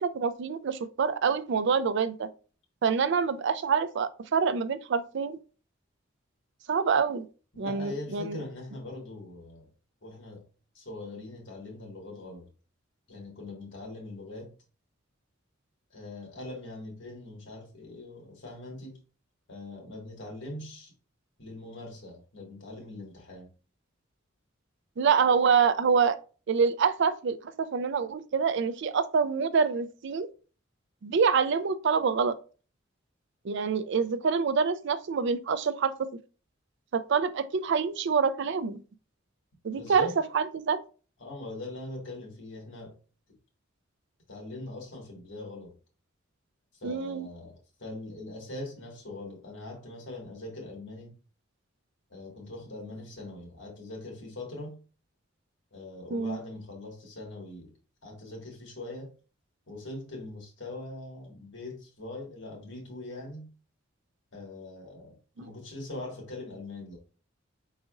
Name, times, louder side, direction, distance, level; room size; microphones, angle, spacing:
voice 1, 0.0-2.3 2.8-5.4 6.7-7.3 7.6-8.4 25.0-26.2 26.5-30.3 31.0-32.3 33.4-35.9 36.9-38.8 39.6-40.1 40.3-40.8 46.8-47.3 56.1-56.4 65.4-65.5, right 6 dB, 65° right, 0.4 m, -26 dB
voice 2, 7.5-9.7 10.0-10.5 10.7-12.5 13.1-14.5 15.9-19.0 19.5-20.9 21.4-23.5 39.7-40.2 41.2-43.0 44.3-45.7 46.7-51.2 52.1-54.8 55.7-57.7 58.0-59.1 59.7-63.5 64.3-67.0, left 2 dB, 65° left, 1.9 m, -42 dB
4.9 x 4.0 x 2.5 m
head